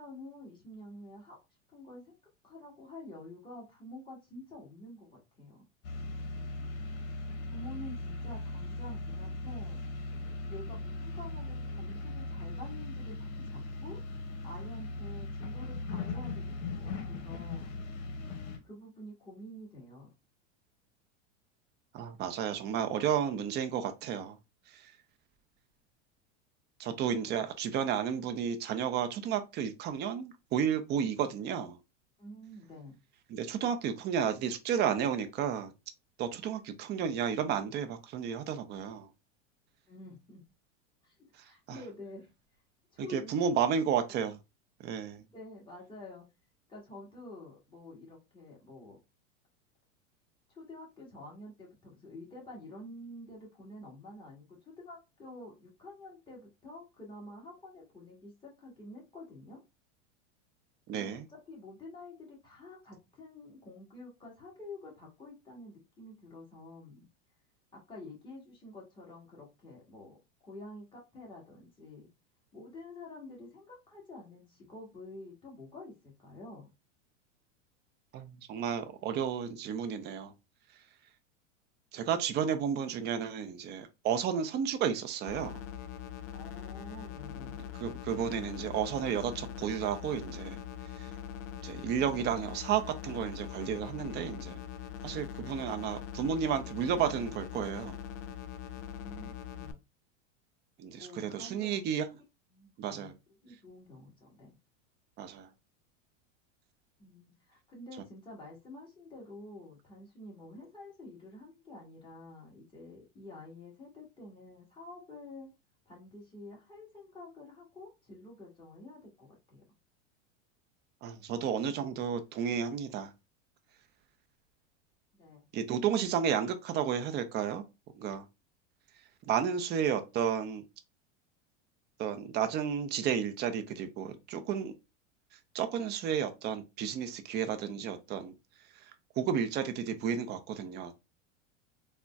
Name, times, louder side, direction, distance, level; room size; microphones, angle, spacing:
voice 1, 0.0-1.4 1.7-2.1 2.4-5.6 7.5-9.8 10.5-14.0 14.4-17.7 18.6-20.1 27.3-27.4 32.2-33.0 39.9-40.4 41.0-41.1 41.4-42.3 42.9-43.5 44.1-44.3 45.3-46.3 46.7-49.0 50.5-59.6 60.9-67.1 67.7-70.2 70.4-72.1 72.5-76.7 86.3-87.6 99.0-99.8 100.9-101.9 102.5-103.1 103.4-104.5 107.0-115.5 115.8-119.6 125.2-125.4, left 2 dB, 10° left, 1.5 m, -49 dB
sound 1, 5.8-18.6, left 2 dB, 65° left, 0.9 m, -38 dB
voice 2, 21.9-24.4 24.7-24.8 26.8-31.8 33.3-35.7 36.2-39.1 41.7-41.8 43.1-44.4 44.8-45.2 60.9-61.3 78.1-80.3 81.9-85.6 87.8-90.6 91.0-91.1 91.6-94.5 95.0-98.0 100.8-102.0 102.8-103.1 105.2-105.5 121.0-123.1 125.5-127.6 127.9-128.2 129.2-130.6 132.0-134.7 135.5-138.3 139.2-141.0, right 8 dB, 30° right, 0.4 m, -32 dB
sound 2, 85.3-99.7, left 9 dB, 35° left, 0.4 m, -42 dB
3.8 x 2.1 x 2.3 m
hypercardioid pair, 115°, 38 cm